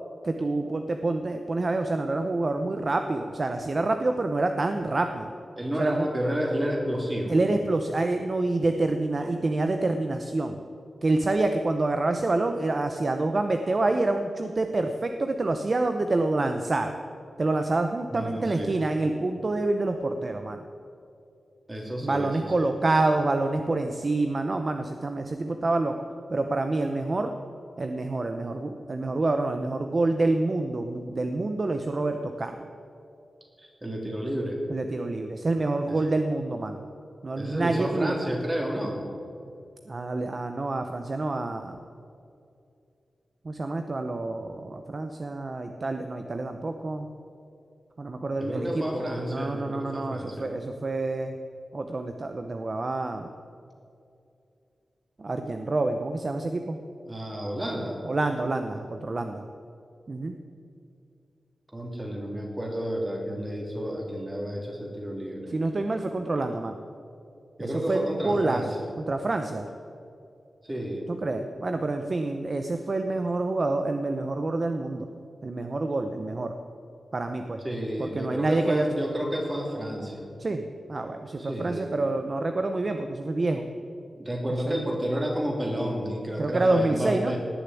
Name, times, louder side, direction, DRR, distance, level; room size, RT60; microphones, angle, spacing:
voice 1, 0.2-5.3 5.8-6.1 7.3-10.6 11.0-17.0 17.4-20.6 22.0-26.0 26.3-27.3 27.8-32.7 34.7-36.8 37.2-38.1 39.9-41.8 43.4-47.1 48.0-49.0 49.3-51.3 51.7-53.3 55.2-56.8 58.0-59.4 60.1-60.3 65.5-66.8 67.6-68.6 69.1-69.7 71.1-75.1 75.4-76.5 77.1-77.6 78.0-78.9 80.4-80.6 80.9-83.7 84.7-84.8 86.4-87.4, right 2 dB, 40° right, 6 dB, 0.8 m, -27 dB
voice 2, 5.5-7.4 18.1-18.9 21.7-22.7 33.6-34.6 35.9-36.0 37.4-39.0 48.4-50.5 57.1-58.0 61.7-65.5 67.6-68.9 70.6-71.1 77.6-80.2 81.4-81.9 84.2-87.4, equal, 20° right, -1 dB, 3.3 m, -31 dB
18.5 x 6.9 x 9.8 m, 2.5 s
wide cardioid pair, 135°, 0 cm